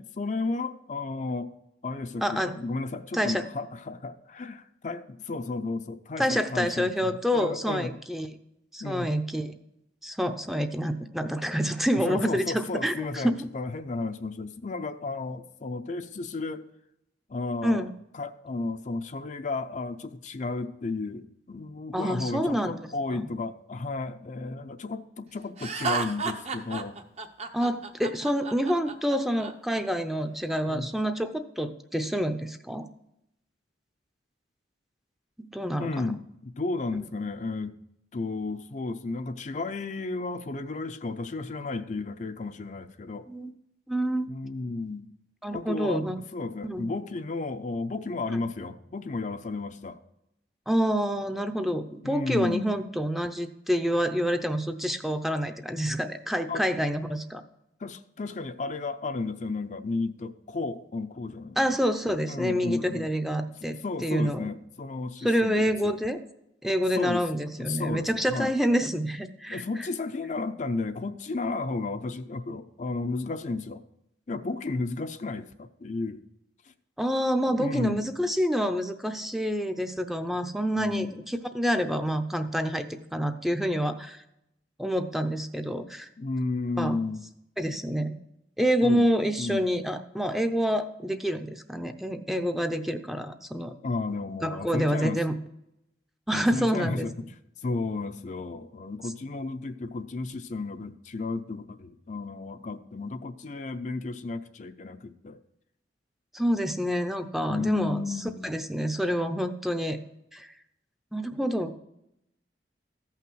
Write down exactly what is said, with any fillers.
それは、ああ、あれですよ。あ、あ、ごめんなさい。ちょっと貸借、は、は、たいそうそうそうそう。貸貸借借対照対照表と表。損うん。益、損うん。益、損、損益なん、なんだったかちょっと今もうそう忘れちゃった。そうそうそう、すみません。ちょっと変な話もしたし、なんか、あの、その提出する、あの、うん。か、あの、その書類が、あ、ちょっと違うっていう、僕らああ、の方がそうなんちょっとですか。多いとか、はい、えーなんかちょこっとちょこっと違うんですけど、あ、え、そん、日本とその海外の違いはそんなちょこっとで済むんですか？どうなうのかな？ん、どうなんですかね。えーっと、そうですね。なんか違いはそれぐらいしか私が知らないっていうだけかもしれないですけど、うん、うん。なるほど。あとは、な、そうですね。うん、簿記の、お簿記もありますよ。簿記もやらされました。ああ、なるほど。う簿記は日ん。本と同じって言わ、言われてもそっちしかわからないって感じですかね。海、海あ、外の方しか。たし、確かにあれがあるんですよ。なんか右と、こう、うん、こうじゃないあ、な。そう、そうですね。うん、右とうん、左があってっそう、ていうのを。そうですね。そのシそれをステムです。英語で、英語で習うんそうです。ですよね。めちゃくそうです。ちゃ大変ではい。すね。えそっち先に習ったんで、こっち習う方が私、なんかあの、難しいんですよ。いや、簿記難しくないですかっていう。ああ、まあ、簿記の難うん。しいのは難しいですが、まあ、そんなに、うん。基本であれば、まあ、簡単に入っていくかなっていうふうには思ったんですけど、うあ、すん。ごいですね。英語そう。も一うん。緒に、あ、まあ、英語はできるんですかね。え英語ができるから、その、ああ、でももう学校で忘れちゃいます。は全然、あ、忘れそうちゃいます。なんです。そうですよ。あのこっちに戻ってきて、こっちのシステムが違うってことに、あの、分かって、またこっちで勉強しなくちゃいけなくって。そうですね。なんうか、でも、すごいん。ですね。それは本当に。なるほど。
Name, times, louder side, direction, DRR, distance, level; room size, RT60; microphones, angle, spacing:
voice 1, 0.0-1.5 1.8-7.9 8.8-9.1 12.0-16.6 17.3-27.0 30.6-30.9 35.8-37.8 38.1-43.3 44.3-45.1 45.5-50.0 52.0-52.7 56.5-56.7 57.8-61.8 62.3-63.1 63.8-65.9 67.0-67.3 67.6-68.5 69.5-73.8 74.3-76.2 77.5-78.1 80.8-81.2 86.2-87.2 88.8-89.1 89.4-89.7 93.8-95.2 96.3-97.1 97.6-105.4 107.5-108.5, left 3 dB, 45° left, 9 dB, 0.5 m, -33 dB
voice 2, 2.2-2.6 3.1-3.4 6.2-8.3 8.7-9.6 10.0-13.4 17.6-17.9 21.9-22.8 23.1-23.2 27.5-32.9 35.4-36.1 43.3-43.5 43.9-44.3 45.4-46.2 46.6-46.8 48.3-48.4 50.7-57.4 61.6-64.5 65.2-66.2 66.6-69.6 77.0-84.2 84.8-86.1 86.8-87.0 87.6-88.2 88.6-93.7 94.4-95.3 96.3-97.1 106.3-108.0 108.4-110.0 110.3-110.5 111.1-111.7, equal, ahead, 7 dB, 0.6 m, -27 dB
Laughter, 25.6-29.5, right 5 dB, 40° right, 0.8 m, -32 dB
14.0 x 5.8 x 6.2 m, 0.81 s
head